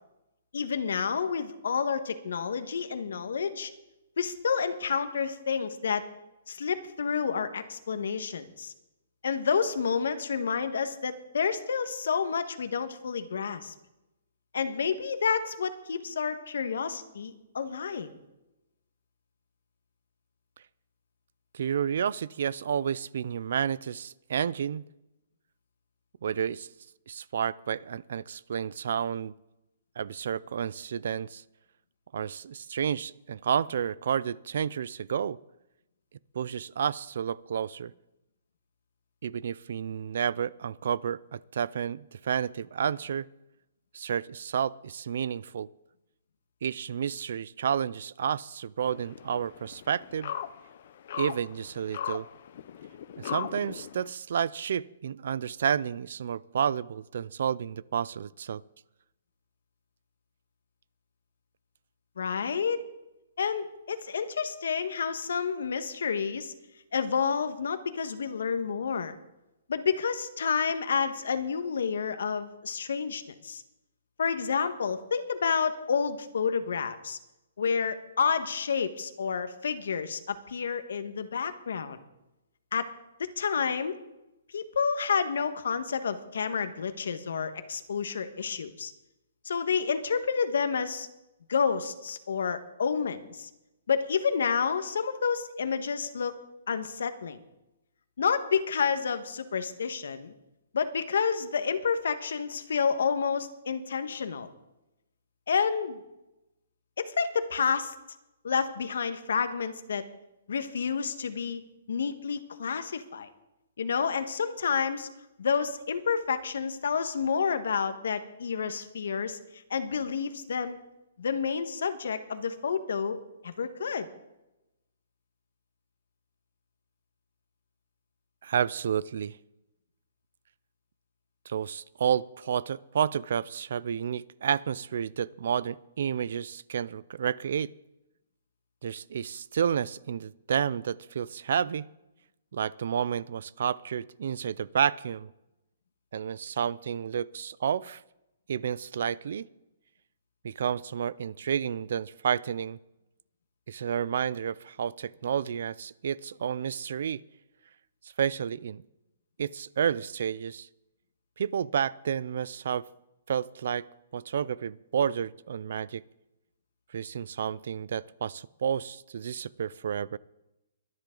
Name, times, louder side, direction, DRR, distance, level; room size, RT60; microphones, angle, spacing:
voice 1, 0.5-3.7 4.2-6.0 6.5-8.7 9.2-13.7 14.5-18.1 62.2-62.8 63.4-66.5 66.9-69.2 69.7-73.6 74.2-77.2 77.6-82.0 82.7-82.9 83.2-84.0 84.5-88.9 89.4-91.1 91.5-93.5 93.9-96.3 96.7-97.4 98.2-100.3 100.7-104.5 105.5-106.0 107.0-107.9 108.4-110.1 110.5-111.6 111.9-113.3 113.8-115.1 115.4-119.4 119.7-120.8 121.2-124.1, left 6 dB, 70° left, 10 dB, 1.4 m, -29 dB
voice 2, 21.5-24.8 26.2-26.7 27.1-29.3 30.0-31.4 32.1-35.4 36.3-37.9 39.2-43.3 43.9-45.7 46.6-50.3 51.2-52.3 53.2-58.6 128.4-129.4 131.5-137.7 138.8-141.9 142.5-145.3 146.1-148.0 148.5-149.5 150.4-152.8 153.7-157.2 158.2-158.8 159.4-160.7 161.4-162.9 163.3-163.9 164.1-166.0 166.9-170.2, right 8 dB, 55° right, 23 dB, 0.4 m, -30 dB
sound 1, 48.8-54.1, left 9 dB, 40° left, 0.6 m, -39 dB
23.0 x 10.5 x 3.9 m, 0.94 s
hypercardioid pair, 175°, 0 cm